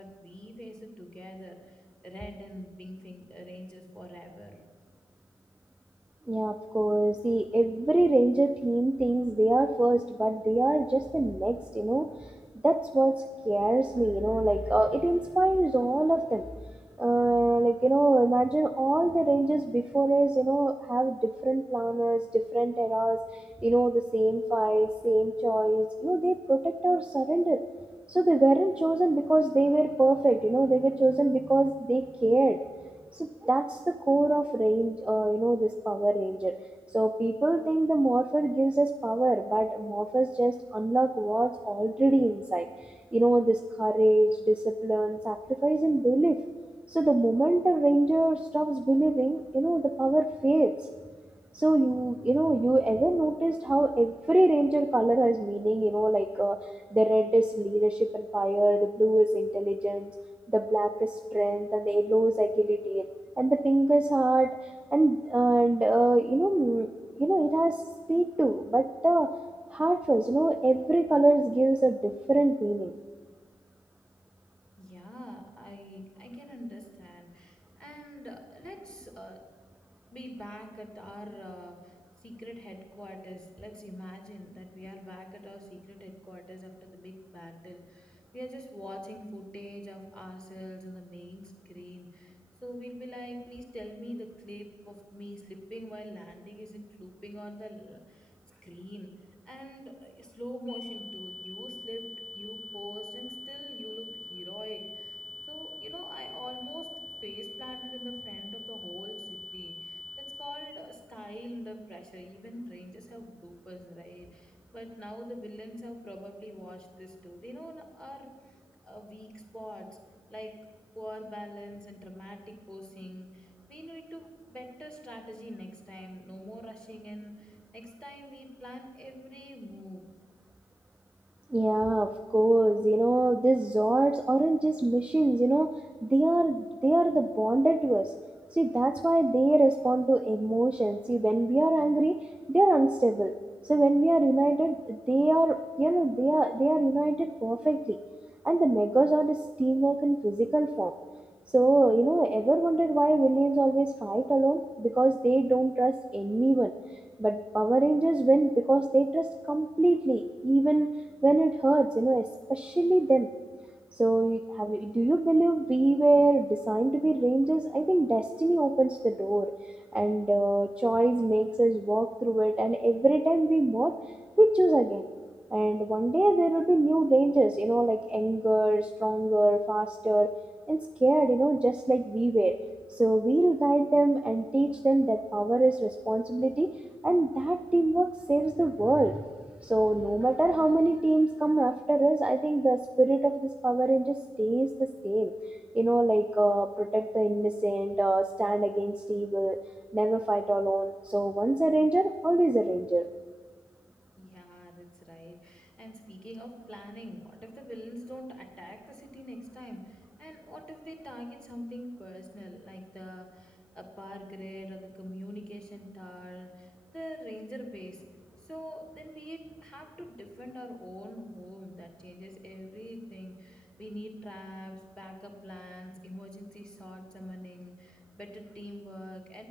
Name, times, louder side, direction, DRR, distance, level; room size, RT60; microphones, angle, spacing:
voice 1, 0.0-4.6 74.8-79.4 80.1-92.4 92.6-99.1 99.5-105.2 105.5-106.9 107.2-118.5 118.8-120.0 120.3-120.6 120.9-130.0 204.2-218.0 218.4-229.5, equal, 10° left, 3 dB, 2.3 m, -45 dB
voice 2, 6.3-12.3 12.6-16.5 17.0-27.6 28.1-32.7 33.1-36.6 36.9-46.4 46.9-50.8 51.5-60.1 60.5-63.1 63.4-66.9 67.2-67.8 68.1-69.3 69.7-72.9 131.5-135.7 136.0-138.1 138.5-142.2 142.5-143.3 143.6-148.0 148.4-150.9 151.5-156.7 157.2-160.9 161.2-163.3 163.9-169.5 169.9-174.0 174.4-175.0 175.5-180.3 180.7-182.6 182.9-186.7 187.0-189.2 189.6-195.3 195.7-199.6 199.9-203.1, right 2 dB, 10° right, 7 dB, 0.5 m, -25 dB
sound 1, 100.7-110.7, left 3 dB, 40° left, 3.0 m, -43 dB
9.3 x 8.6 x 7.4 m, 1.4 s
cardioid pair, 65°, 11 cm